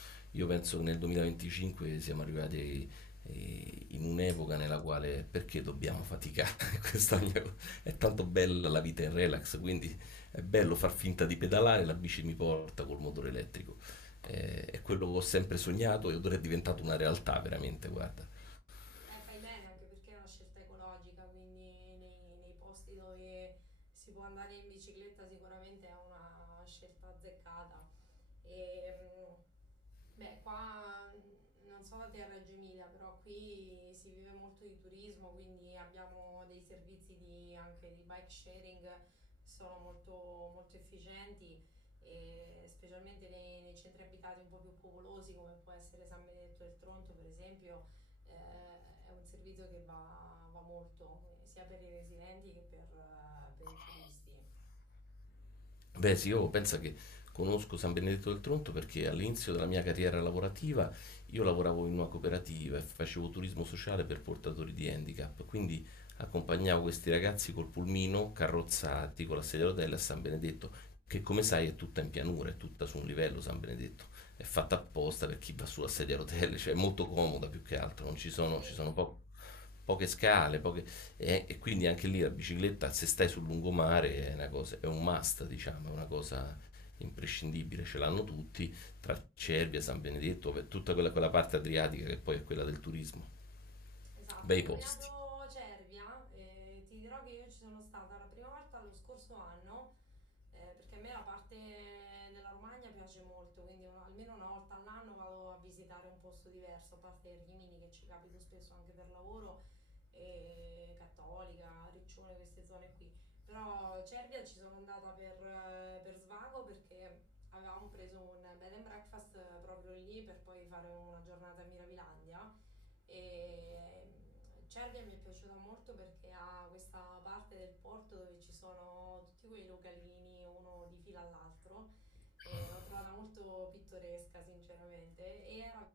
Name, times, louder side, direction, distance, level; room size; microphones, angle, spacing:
voice 1, 0.0-19.1 53.8-54.1 55.9-79.1 79.4-93.3 94.4-94.9 132.4-132.7, left 3 dB, 50° left, 0.5 m, -35 dB
voice 2, 19.0-29.5 30.1-54.7 78.3-78.8 94.2-135.9, right 1 dB, 65° right, 2.2 m, -54 dB
5.4 x 2.4 x 3.5 m
head